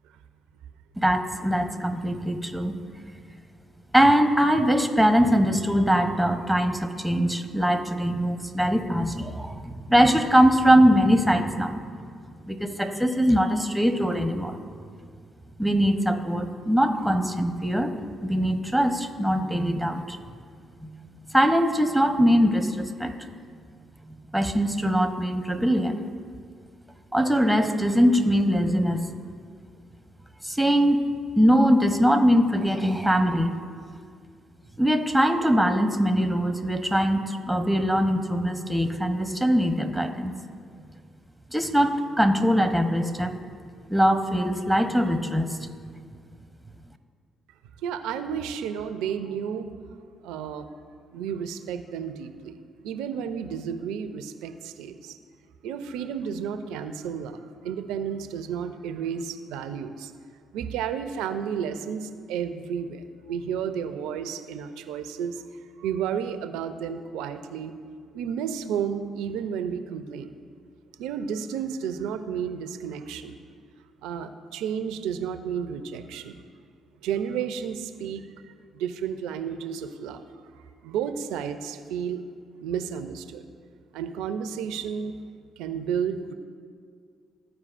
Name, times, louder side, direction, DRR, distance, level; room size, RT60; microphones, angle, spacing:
voice 1, 1.0-2.8 3.9-11.9 12.4-14.6 15.6-17.9 18.2-20.2 20.8-23.1 24.3-26.0 27.1-29.1 30.4-31.0 31.4-33.5 34.8-40.3 41.5-43.3 43.9-45.6, equal, ahead, 7 dB, 0.8 m, -22 dB
voice 2, 47.8-49.7 50.2-50.7 51.1-52.6 52.8-55.2 55.6-60.1 60.5-65.4 65.8-67.7 68.1-70.3 71.0-73.4 74.0-76.4 77.0-80.2 80.6-82.2 82.6-83.4 83.9-85.1 85.6-86.3, right 7 dB, 80° right, 9 dB, 0.4 m, -32 dB
13.5 x 4.7 x 2.5 m, 2.1 s
hypercardioid pair, 45°, 0 cm